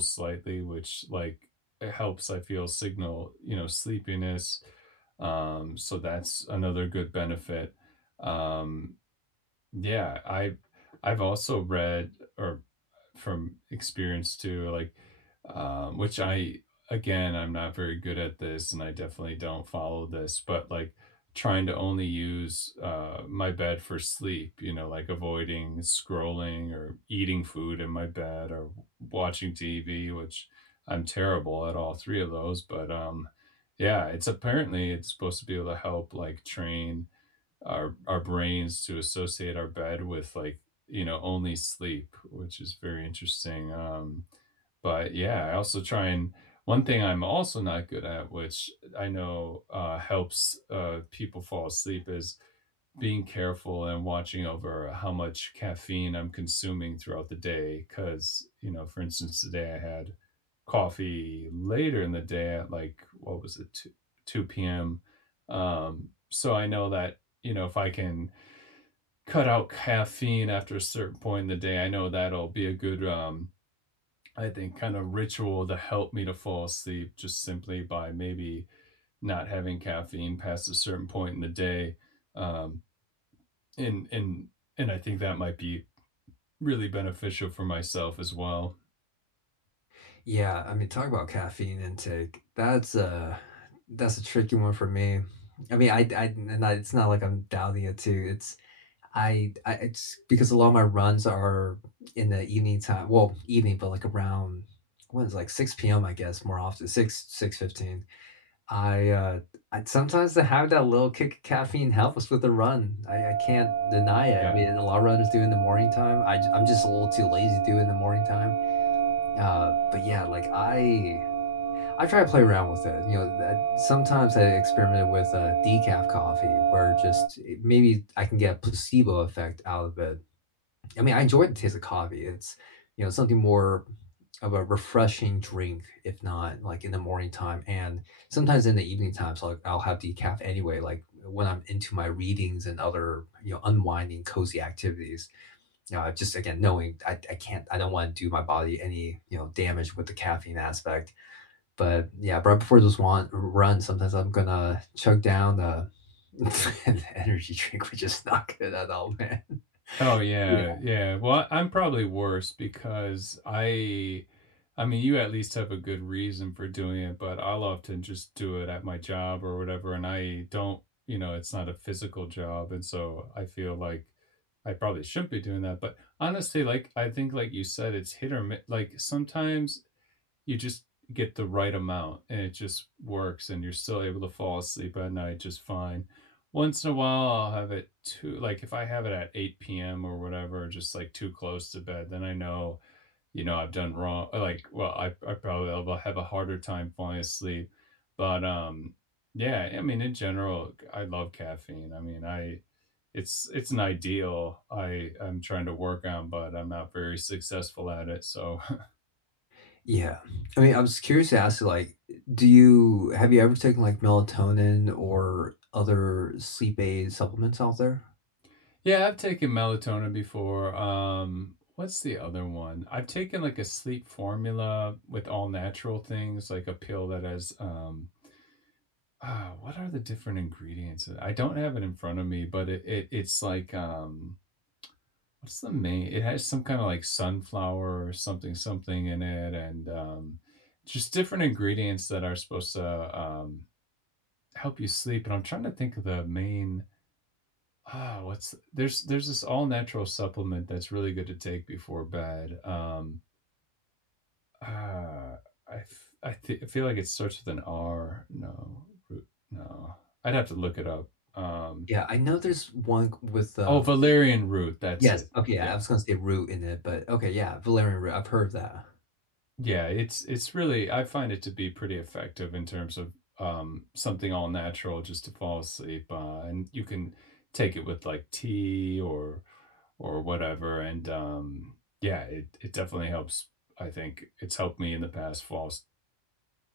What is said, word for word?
slightly, which, like, it helps, I feel, signal, you know, sleepiness, um, so that's another good benefit. Um, yeah, I I've also read or from experience too, like, um, which I again, I'm not very good at this, and I definitely don't follow this, but like trying to only use uh, my bed for sleep, you know, like avoiding scrolling or eating food in my bed or watching T V, which I'm terrible at all three of those. But um, yeah, it's apparently it's supposed to be able to help like train our our brains to associate our bed with like you know only sleep, which is very interesting. Um, but yeah, I also try and one thing I'm also not good at, which I know uh, helps uh, people fall asleep, is being careful and watching over how much caffeine I'm consuming throughout the day. Because you know, for instance, today I had coffee later in the day at like what was it, two, two p m. Um, so I know that you know if I can cut out caffeine after a certain point in the day, I know that'll be a good um, I think kind of ritual to help me to fall asleep just simply by maybe not having caffeine past a certain point in the day. Um, and and and I think that might be really beneficial for myself as well. Yeah, I mean, talk about caffeine intake. That's a that's a tricky one for me. I mean, I I and I, it's not like I'm doubting it too. It's I, I it's because a lot of my runs are in the evening time. Well, evening, but like around what is it, like six p m. I guess more often six six fifteen. I uh I sometimes to have that little kick of caffeine helps with the run. I, I can't deny it. I Yeah. mean, a lot of runners do in the morning time. I am just a little too lazy to do it in the morning time. Uh, but yeah, like I I try to play around with it. You know, that sometimes I experimented with uh, decaf coffee, where just maybe I can get a placebo effect out of it. I mean, I enjoy the taste of coffee. It's you know something more of a refreshing drink, if not like in the morning time, and sometimes in the evening time. So like, I'll have decaf anyway, like when I'm into my readings and other you know unwinding, cozy activities. You know, just again knowing I, I can't, I don't want to do my body any you know damage with the caffeine aspect. But yeah, right before this one run, sometimes I'm gonna chug down the an energy drink, which is not good at all, man. Oh yeah, Yeah. yeah. Well, I'm probably worse because I I mean, you at least have a good reason for doing it, but I'll often just do it at my job or whatever, and I don't, you know, it's not a physical job, and so I feel like I probably shouldn't be doing that. But honestly, like I think like you said, it's hit or miss. Like sometimes you just get the right amount and it just works and you're still able to fall asleep at night just fine. Once in a while, I'll have it too, like if I have it at eight p m or whatever, just like too close to bed, then I know, you know, I've done wrong. Like, well, I, I probably will have a harder time falling asleep. But um, yeah, I mean, in general, I love caffeine. I mean, I, it's it's an ideal I I'm trying to work on, but I'm not very successful at it. So Yeah. I mean, I was curious to ask you, like, do you have you ever taken like melatonin or other sleep aid supplements out there? Yeah, I've taken melatonin before. Um, what's the other one? I've taken like a sleep formula with all natural things, like a pill that has um ah, what are the different ingredients? I don't have it in front of me, but it, it it's like um what's the main it has some kind of like sunflower or something something in it and um just different ingredients that are supposed to um help you sleep. And I'm trying to think of the main Ah, what's there's there's this all natural supplement that's really good to take before bed. Um, ah, I f- I, th- I feel like it starts with an R. No, root, no. I'd have to look it up. Um, Yeah, I know there's one with oh, uh valerian root. That's yes, it. okay, yeah, I Yeah, was gonna say root in it, but okay, yeah, valerian root. I've heard of that. yeah. It's it's really I find it to be pretty effective in terms of um something all natural just to fall asleep. Uh, and you can take it with like tea or or whatever. And um, yeah, it it definitely helps. I think it's helped me in the past fall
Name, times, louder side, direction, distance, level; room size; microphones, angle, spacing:
voice 1, 0.0-1.3 1.8-7.7 8.2-8.9 9.7-12.1 12.4-12.6 13.1-15.2 15.4-16.6 16.9-21.1 21.3-28.7 29.1-33.3 33.8-37.0 37.6-40.5 40.9-44.2 44.8-52.3 52.9-60.1 60.7-62.9 63.3-63.8 64.3-65.0 65.5-66.0 66.3-67.1 67.4-68.8 69.3-73.5 74.3-78.6 79.2-81.9 82.3-82.8 83.8-84.5 84.8-85.8 86.6-88.7 114.4-114.7 160.0-164.2 164.8-170.8 171.1-174.0 174.6-179.8 180.5-180.8 181.1-193.0 193.3-197.7 198.2-198.9 199.3-202.6 203.1-208.8 218.8-221.5 221.8-228.1 229.2-234.3 235.4-240.3 240.9-243.6 244.5-246.8 247.9-253.2 254.6-255.4 255.7-259.2 259.5-260.0 260.2-261.0 261.3-261.9 263.7-265.2 265.6-265.8 269.6-273.1 273.4-279.7 280.0-281.7 282.0-283.4 283.8-284.1 284.4-285.8, equal, 5° left, 1.1 m, -31 dB
voice 2, 89.9-92.3 92.6-95.3 95.7-98.8 99.1-104.6 105.1-108.4 108.7-109.4 109.7-118.5 119.3-121.2 121.7-130.2 131.0-133.8 134.4-136.0 136.2-145.5 145.9-151.4 151.8-155.9 156.3-159.4 159.9-160.2 160.5-160.8 209.6-211.9 212.3-218.0 261.9-263.8 265.0-268.9, left 3 dB, 65° left, 1.1 m, -25 dB
sound 1, 113.1-127.3, right 8 dB, 80° right, 0.3 m, -26 dB
3.0 x 2.3 x 3.6 m
omnidirectional pair, 1.4 m